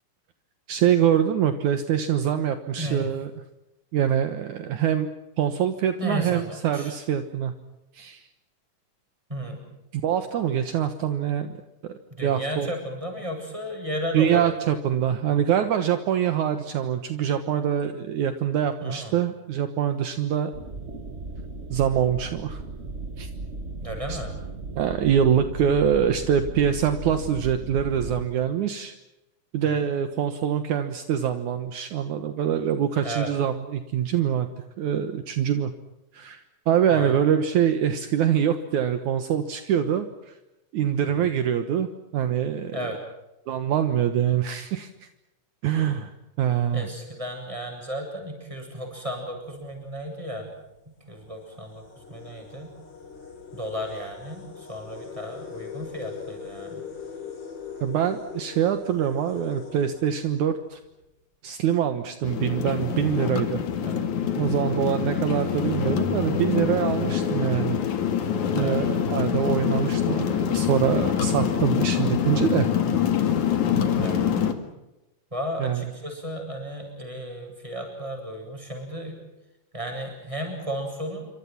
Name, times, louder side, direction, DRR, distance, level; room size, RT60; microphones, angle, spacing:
voice 1, 0.7-3.3 3.9-5.1 5.4-7.5 7.9-8.3 9.9-11.6 11.8-11.9 12.2-12.7 14.1-20.5 21.7-22.6 23.2-23.3 24.1-24.2 24.8-28.9 29.5-34.5 34.8-35.7 36.1-40.3 40.7-41.9 42.1-42.8 43.5-45.1 45.6-46.1 46.4-46.9 57.8-60.8 61.4-63.6 64.4-67.8 68.5-72.7 75.6-75.8, right 9 dB, 70° right, 9 dB, 2.6 m, -24 dB
voice 2, 2.8-3.1 6.0-6.9 9.3-9.7 12.1-14.7 18.8-19.2 23.8-24.3 29.6-29.8 33.0-33.3 36.9-37.1 42.7-43.0 46.7-50.5 50.9-51.8 52.1-52.7 53.5-56.9 63.2-63.5 63.8-64.0 64.9-65.2 68.5-68.8 74.0-74.2 75.3-79.2 79.7-81.3, equal, 10° right, 2 dB, 7.9 m, -34 dB
sound 1, 20.5-28.2, right 3 dB, 30° right, 1.6 m, -36 dB
sound 2, 49.4-49.7 50.5-50.6 51.1-60.8, left 7 dB, 35° left, 3.6 m, -41 dB
sound 3, 62.2-74.5, left 8 dB, 65° left, 3.5 m, -25 dB
28.0 x 26.0 x 5.9 m, 0.95 s
omnidirectional pair, 3.7 m